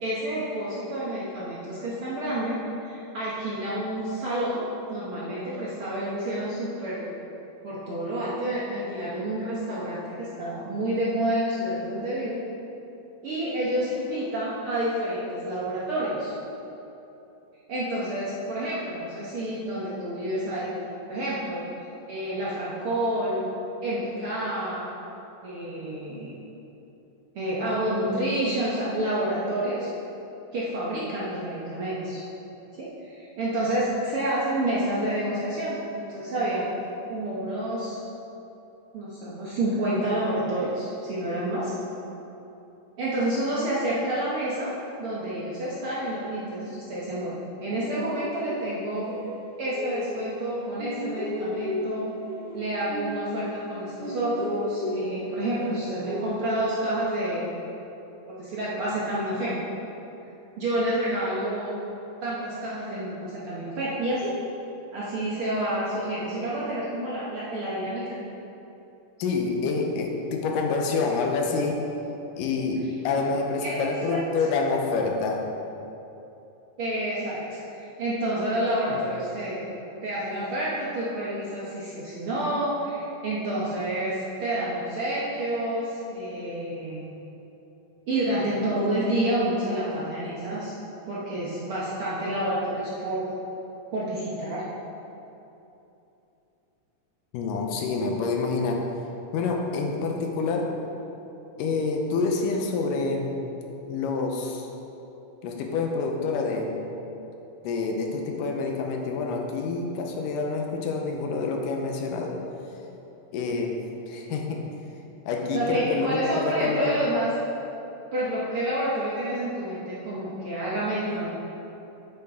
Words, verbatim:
Ese depósito de medicamentos que es tan grande alquila un salón, normalmente pues esta vez lo hicieron súper por todo lo alto, eh, alquilaron un restaurante que está muy de moda en la ciudad donde vivo y ellos invitan a diferentes laboratorios. Entonces, por ejemplo, no sé si donde tú vives hay, por ejemplo, eh, La Francol, M K, eh, eh, Abbott Nutrition, o sea, laboratorios que fabrican los medicamentos, ¿sí? Entonces se hacen mesas de negociación. Entonces habían como unos, no sé, unos cincuenta laboratorios, si no eran más. Entonces uno se acerca a la mesa donde ellos están y, uno- y entonces usted dice, bueno, en este momento le tengo este descuento con este medicamento, le hago una oferta con estos otros. Eh, por ejemplo, si usted me compra dos cajas de, por decir algo, acetaminofén, yo le regalo tantas cajas del mismo acetaminofén y así, así se va subiendo. Si logra tener como la, la, la dinámica. Sí, en, en tipo convención, algo así. Y además de presentar el producto, Exacto. dan oferta. Exacto. Entonces los laboratorios te, te hacen la oferta, tú revisas si sí o si no, entonces te dan obsequios eh, y durante todo el día uno se la pasa en esas porque es bastante laboratorios por, por visitar. No, sí, me puedo imaginar. Bueno, en particular, eh, tú decías sobre los, los tipos de productora de, de, de estos tipos de medicamentos. Y bueno, aquí casualidad no he escuchado ninguno de los que has mencionado. Eh, aquí creo que Ok, el ¿cuáles único que son, por ejemplo, recuerdo, los más, por ejemplo, qué laboratorio tienes en tu mente como que haga medicamentos?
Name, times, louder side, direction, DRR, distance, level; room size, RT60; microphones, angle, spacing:
voice 1, 0.0-4.6 4.9-7.1 7.6-12.4 13.2-16.3 17.7-20.7 21.1-21.6 22.1-23.5 23.8-24.9 25.4-26.3 27.3-29.9 30.5-32.2 32.7-36.7 37.1-38.0 38.9-41.7 43.0-44.7 45.0-49.1 49.6-52.1 52.5-57.5 58.4-59.6 60.6-61.8 62.2-64.3 64.9-68.1 73.6-74.2 76.8-79.7 80.0-87.1 88.1-90.7 91.0-93.2 93.9-94.6 115.5-117.3 118.1-121.3, right 1 dB, 60° right, -7 dB, 1.5 m, -29 dB
sound 1, 47.7-50.5 50.8-53.7 54.0-57.5, left 1 dB, 75° right, 3.0 m, -34 dB
voice 2, 69.2-71.8 72.4-75.4 78.9-79.0 97.3-98.9 99.3-100.7 101.6-103.3 103.9-104.7 105.4-106.7 107.6-112.4 113.3-113.8 114.1-114.7 115.3-117.0, left 4 dB, 85° left, 2 dB, 2.4 m, -27 dB
9.3 x 7.8 x 3.6 m, 2.9 s
omnidirectional pair, 3.8 m